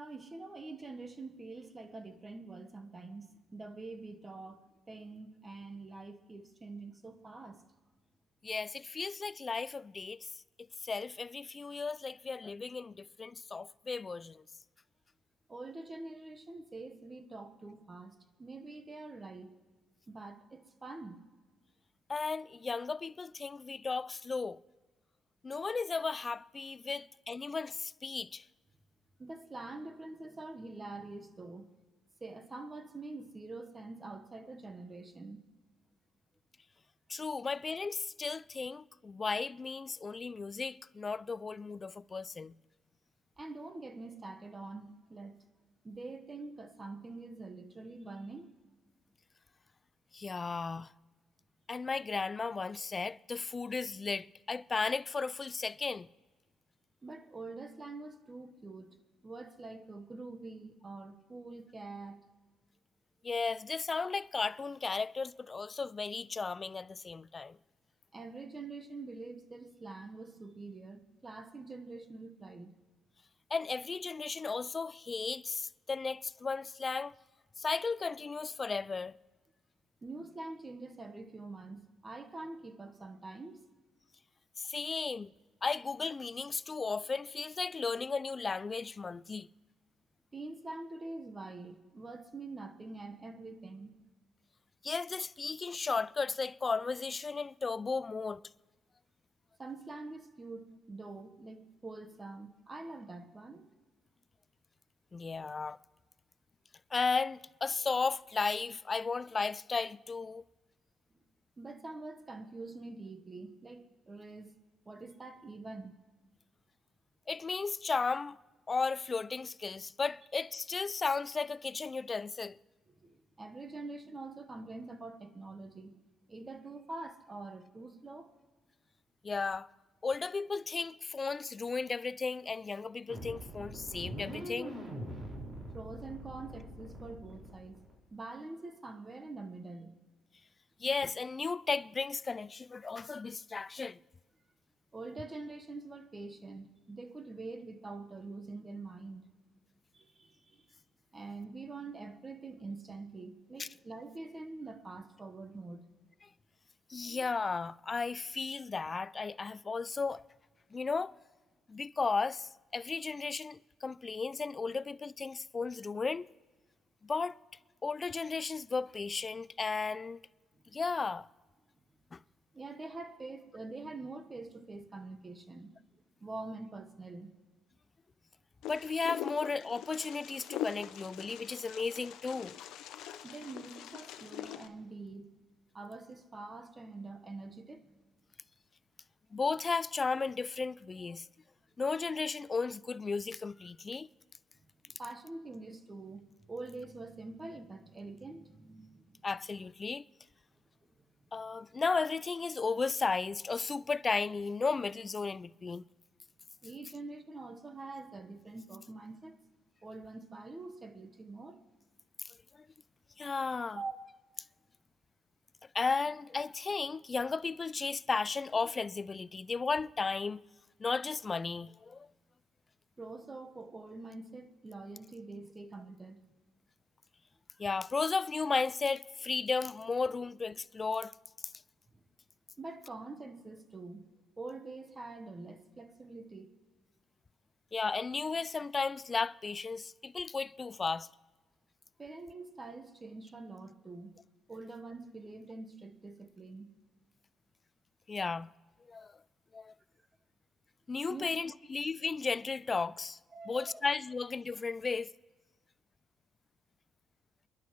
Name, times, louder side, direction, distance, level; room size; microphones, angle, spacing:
voice 1, 0.0-7.6 15.5-19.5 20.1-21.2 26.8-27.0 29.2-31.7 32.2-35.4 43.4-45.4 45.8-48.5 57.0-59.0 59.2-62.2 68.1-72.8 80.0-83.6 90.3-94.0 99.6-103.7 111.1-111.2 111.6-114.5 114.8-115.9 123.0-126.0 126.3-128.3 135.7-137.8 138.1-139.9 144.9-149.3 149.9-150.7 151.1-155.8 170.7-170.8 172.5-175.7 176.2-177.3 183.2-185.3 185.7-187.9 195.0-199.3 206.6-209.4 209.8-211.6 213.7-214.0 223.0-226.2 231.9-232.0 232.6-234.1 234.4-236.6 242.0-244.2 244.5-246.7 251.1-251.3 253.3-253.8, right 3 dB, 25° right, 1.2 m, -45 dB
voice 2, 8.4-10.3 10.8-14.4 22.1-24.6 25.4-28.4 37.1-42.5 50.1-50.9 51.7-56.1 63.2-67.6 73.5-77.1 77.6-79.2 84.6-85.3 85.6-89.5 94.8-98.4 105.1-105.8 106.9-110.4 117.3-118.4 118.7-122.6 129.2-129.7 130.0-134.7 140.8-144.0 153.6-153.7 156.9-160.2 160.7-161.1 161.7-166.3 167.0-167.4 167.8-170.2 170.7-171.3 172.1-172.2 178.7-182.6 189.3-191.3 191.8-194.1 199.2-200.0 201.3-205.8 212.2-212.7 213.2-213.8 215.7-220.4 220.8-222.1 227.6-231.1 231.4-231.5 237.7-241.1 248.1-248.5 248.9-249.2 249.5-249.7 250.9-253.2 253.5-255.1, left 4 dB, 30° left, 0.3 m, -35 dB
sound 1, 133.1-138.0, equal, 40° right, 5.0 m, -43 dB
Wind, 178.6-184.7, left 11 dB, 90° left, 0.6 m, -43 dB
29.5 x 11.0 x 3.1 m
cardioid pair, 90°, 0 cm